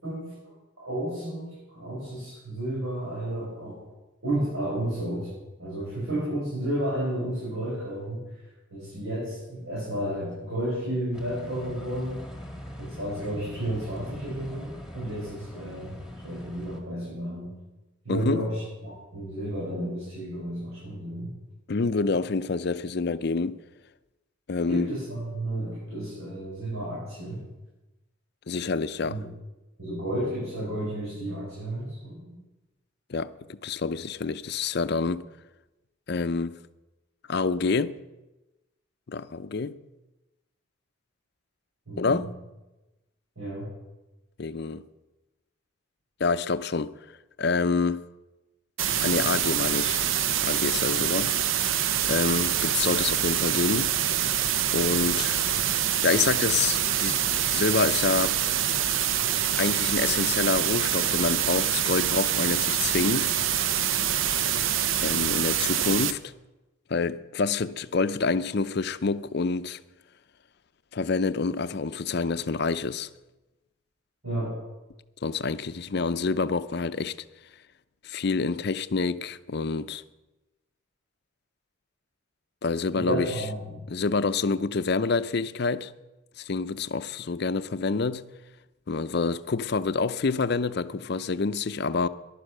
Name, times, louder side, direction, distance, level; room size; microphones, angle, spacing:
voice 1, 0.0-3.8 4.2-8.2 8.7-12.2 12.8-15.9 16.2-17.5 18.0-21.3 24.7-27.4 29.0-29.3 29.8-32.3 41.9-42.2 43.4-43.7 74.2-74.6 82.9-83.8, right 1 dB, 85° right, 6.4 m, -32 dB
sound 1, 11.1-16.8, equal, 5° right, 1.7 m, -41 dB
voice 2, 18.1-18.5 21.7-23.6 24.5-24.9 28.5-29.2 33.1-35.2 36.1-36.6 37.3-38.0 39.1-39.8 42.0-42.3 44.4-44.8 46.2-46.9 47.4-48.0 49.0-50.0 50.4-51.6 52.1-54.1 54.7-55.4 56.0-57.2 57.5-58.4 59.6-63.3 65.0-66.3 66.9-69.8 70.9-73.1 75.2-77.2 78.0-80.0 82.6-83.3 83.9-85.9 86.4-88.3 88.9-92.1, left 4 dB, 50° left, 0.5 m, -27 dB
sound 2, 48.8-66.1, right 10 dB, 70° right, 0.6 m, -25 dB
14.5 x 11.0 x 6.6 m
head